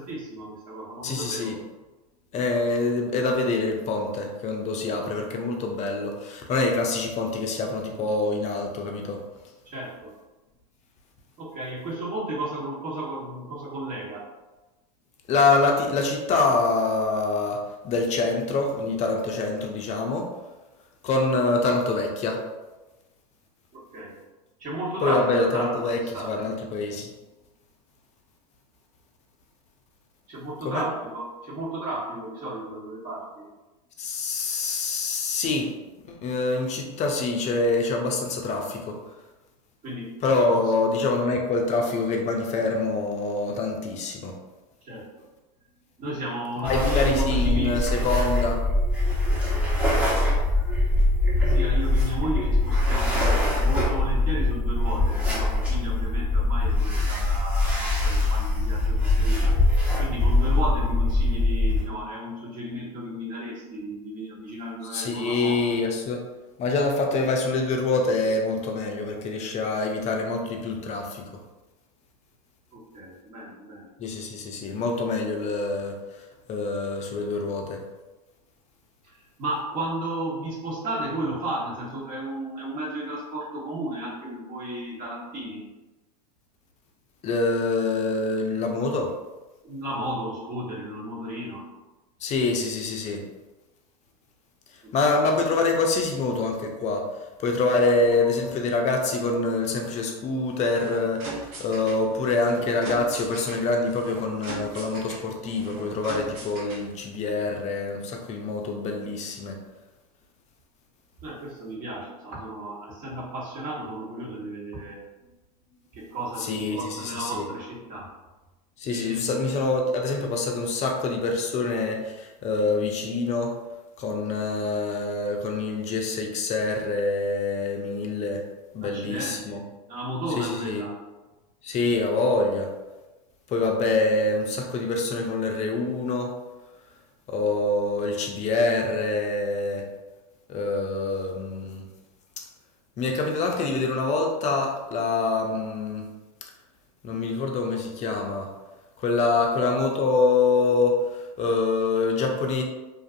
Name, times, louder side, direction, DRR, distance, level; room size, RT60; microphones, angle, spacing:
voice 1, 0.0-1.5 9.7-10.1 11.4-14.3 23.7-24.2 24.6-26.4 30.3-33.5 39.8-40.6 44.8-45.2 46.0-48.1 51.5-59.5 60.0-65.7 72.7-73.9 79.1-85.6 89.6-91.7 95.0-95.1 98.2-98.3 111.2-115.0 115.9-118.1 118.8-119.5 128.8-129.6 129.9-131.0, right 1 dB, 40° right, -6 dB, 1.3 m, -34 dB
voice 2, 1.0-1.6 2.3-9.2 15.3-20.3 21.0-22.4 25.0-27.1 30.6-30.9 34.0-35.7 36.0-39.0 40.2-44.4 46.6-48.6 64.9-66.2 66.6-71.2 74.0-76.2 76.5-77.8 87.2-89.1 92.2-93.3 94.9-97.1 97.4-109.6 116.5-117.4 118.8-123.6 124.0-128.4 128.7-129.6 130.4-130.8 131.6-132.7 133.5-136.3 137.3-139.9 140.5-141.8 142.4-142.5 143.0-146.1 147.0-148.5 149.0-152.6, left 3 dB, 35° left, 2 dB, 0.5 m, -25 dB
sound 1, 46.7-61.8, left 2 dB, 5° right, 0.8 m, -23 dB
sound 2, 100.5-107.0, right 2 dB, 60° right, 0.8 m, -40 dB
2.5 x 2.5 x 2.5 m, 1.1 s
hypercardioid pair, 95°, 21 cm